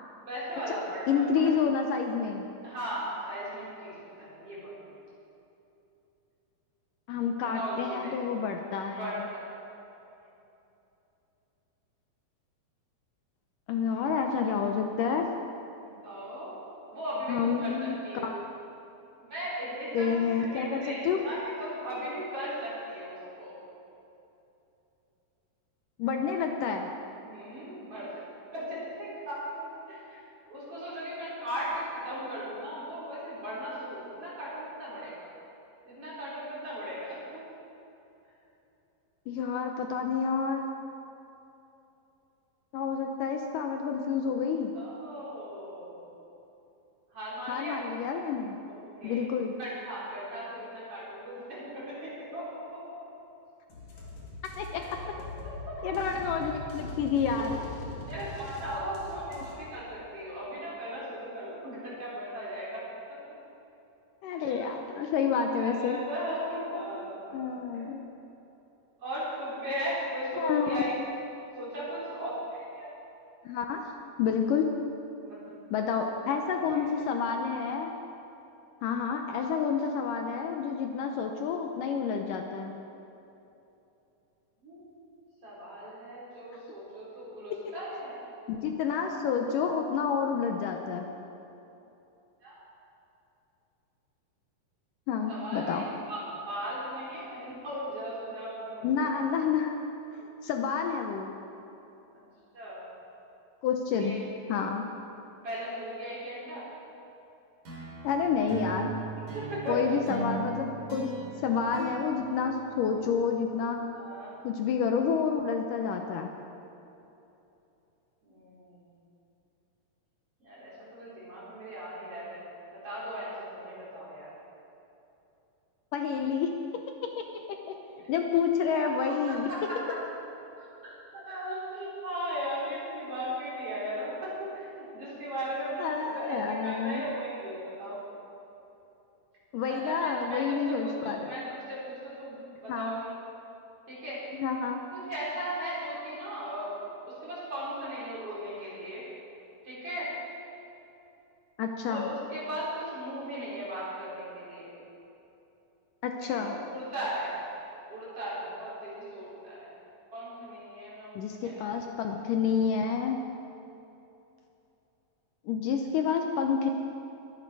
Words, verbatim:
वैसे अच्छा, वाला पार्ट बोलो इंक्रीज हाँ। होना साइज में। हाँ हाँ, साइज में इंक्रीज होता है, ये बोलो। हम बताओ काटते हैं इसमें। तो वो बढ़ता है। बढ़ता है। यार ऐसा क्या हो सकता है? बताओ। वो अभी भी तुम कर हम सकती हो। मैं इत, इतना काटते तुमको हैं, क्या हिंट कर दे सकती दी हूँ? ना कि तुम अभी भी कर सकती हो उसको। बढ़ने लगता है। हम्म बढ़ सकता है जैसे काटो, उसको सोचोगे मैं काट के खत्म कर दूं ना, वो वैसे बढ़ना शुरू, जितना काटोगे उतना बढ़ेगा, जितना काटोगे उतना बढ़ेगा। यार पता नहीं यार, क्या हो सकता है इसका, मैं तो कंफ्यूज हो गई। ओह, हार मान हार लिया। मान लिया यार मैंने। ओके। बिल्कुल। गड्ढा, गड्ढा को जितना काटोगे उतना ही बढ़ेगा वो। अरे यार, ये तो मैंने सोच भी नहीं सकती थी यार। यार बताओ, तुम अभी वो भी कर सकती हो, अभी ना करना शुरू कर दो, गड्ढा बढ़ता जाएगा। अरे यार सही बात है वैसे। है ना? हाँ, हाँ। और तुम पे है कोई सोचो क्या ही, सोचा कुछ और आइडिया? हाँ बिल्कुल। बता। बताओ, ऐसा कौन सा सवाल है। हाँ हाँ, ऐसा कौन सा सवाल है जो जितना सोचो उतना ही उलझ जाता है। हम्म, सवाल है जो सोचो तो उलझता है। जितना सोचो उतना और उलझ जाता है। हाँ सवाल बताओ। नहीं, बा, बाल तो नहीं है ना, उलझा सुलझा मतलब। ना ना ना, सवाल है वो। अच्छा। क्वेश्चन। ये हाँ। पहले मुर्गी आई कि अंडा? अरे नहीं यार, कोई भी सवाल मतलब कोई सवाल है, वो जितना सोचो, जितना हाँ। कुछ भी करो वो और उलझता जाता है। हम्म, यार ऐसा तो दिमाग में मेरे आ नहीं रहा है, बता दो आंसर, तुम ही बताओ यार। पहेली। जब पूछ रहे हैं वही। हाँ यार, मेरे दिमाग में नहीं आया ना। जिसके बारे में हम हाँ पहेली कर रहे यार, हैं वही गलत, बताओ। वही अच्छा ना, मैं मैं वही नहीं तुमसे सोच पा पूछूं, रहे। मैं तुमसे पूछती हूँ, तुम हाँ बताओगी। ठीक है। हाँ हाँ। कुछ ऐसा है जो कि ना अ, उसके पास पंख नहीं है उड़ने के लिए। ठीक है। अच्छा। और उसके पास कुछ मुंह भी नहीं है बात करने के लिए। अच्छा। लेकिन वो उड़ता है। उड़ता है, बहुत तेजी से उड़ता है। पंख नहीं है ना मुंह जिसके है ना पास कुछ। पंख नहीं है, जिसके पास पंख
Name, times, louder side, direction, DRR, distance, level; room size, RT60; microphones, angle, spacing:
voice 1, 0.2-1.6 2.6-4.9 7.5-8.1 8.9-9.2 9.6-9.8 15.8-16.6 16.9-18.3 19.3-23.5 27.2-28.1 28.5-30.2 30.5-35.2 35.9-37.2 44.7-46.0 47.1-47.8 48.6-49.3 49.6-52.8 53.9-54.0 54.6-54.9 55.7-55.8 57.7-62.8 63.1-63.2 64.3-64.7 65.6-67.8 69.0-70.9 71.5-72.9 75.2-75.4 76.7-76.8 84.6-84.8 85.4-88.1 88.9-89.1 92.4-92.6 95.3-99.2 102.5-102.9 103.9-104.2 105.4-106.7 109.3-110.1 113.9-114.3 118.2-118.9 120.4-122.4 122.7-124.3 128.8-128.9 129.3-130.0 130.6-138.0 139.7-143.1 143.9-144.2 144.9-146.8 147.0-149.0 149.6-150.1 151.9-154.7 156.3-157.4 157.9-159.8 160.1-161.9, equal, 40° right, -8 dB, 5.5 m, -37 dB
voice 2, 1.1-2.5 7.1-9.3 13.7-15.3 17.3-18.5 19.9-21.2 26.0-26.9 39.3-40.7 42.7-44.7 47.5-48.6 49.0-49.6 54.6-55.0 55.8-57.6 59.2-59.6 64.2-66.0 67.3-68.0 70.4-70.8 73.5-73.8 74.2-74.7 75.7-78.0 78.8-82.7 86.5-86.6 88.5-91.1 95.1-95.8 98.8-99.8 100.1-101.3 103.6-104.9 108.0-108.9 109.7-111.1 111.4-113.8 114.4-116.3 125.9-126.5 127.0-127.2 127.7-127.8 128.1-129.5 135.8-137.1 139.5-141.3 142.7-143.0 144.4-144.8 151.6-152.1 156.0-156.6 161.2-163.2 165.5-166.7, left 6 dB, 75° left, 4 dB, 2.2 m, -29 dB
sound 1, 53.7-59.5, left 2 dB, 55° left, 3.5 m, -41 dB
sound 2, 107.6-113.3, right 2 dB, 60° right, 5.3 m, -38 dB
21.5 x 11.0 x 4.7 m, 2.9 s
omnidirectional pair, 4.1 m